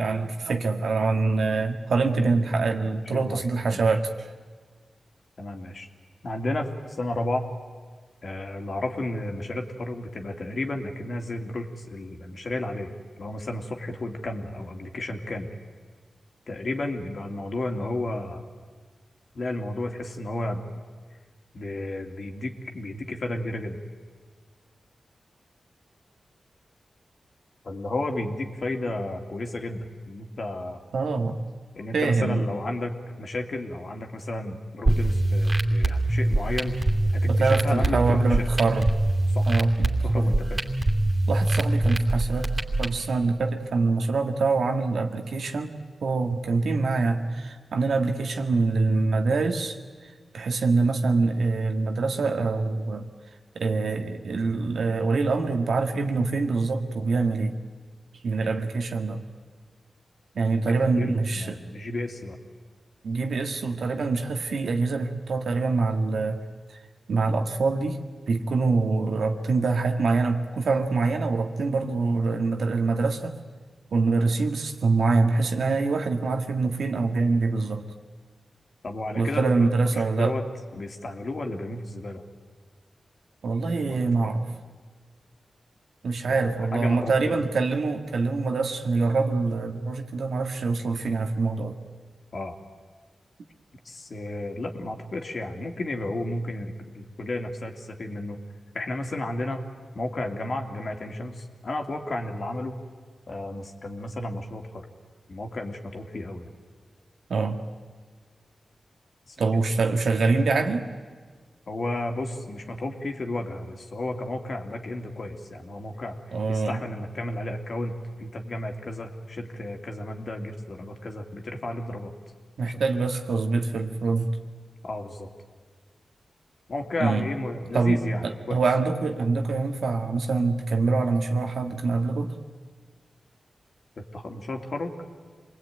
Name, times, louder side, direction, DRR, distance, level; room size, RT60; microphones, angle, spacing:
voice 1, 0.0-4.3 30.9-31.3 31.9-32.5 37.3-38.9 39.5-40.4 41.3-42.5 42.8-45.7 46.0-49.8 50.3-53.1 53.6-57.6 58.2-59.2 60.4-61.6 63.0-66.4 67.1-73.4 73.9-77.8 79.2-80.3 83.4-84.4 86.0-91.8 107.3-107.6 109.4-110.9 116.3-116.8 122.6-124.3 127.0-127.3 127.7-132.3, right 3 dB, 80° right, 5 dB, 1.8 m, -25 dB
voice 2, 3.1-4.0 5.4-5.9 6.2-7.5 8.2-12.9 13.2-15.5 16.5-18.4 19.3-20.6 21.5-23.8 27.6-30.8 31.7-36.8 37.1-38.5 39.3-39.5 40.0-40.6 60.7-62.4 78.8-82.2 83.9-84.0 86.3-87.4 92.3-92.6 93.8-98.4 98.7-99.6 99.9-102.8 103.3-104.9 105.3-106.5 109.3-109.6 111.7-122.1 122.6-122.8 124.8-125.3 126.7-128.6 134.1-134.9, left 1 dB, 60° left, 3 dB, 2.7 m, -33 dB
sound 1, 34.8-42.8, right 1 dB, 30° right, 2.9 m, -23 dB
26.5 x 20.0 x 9.2 m, 1.5 s
cardioid pair, 60°, 0 cm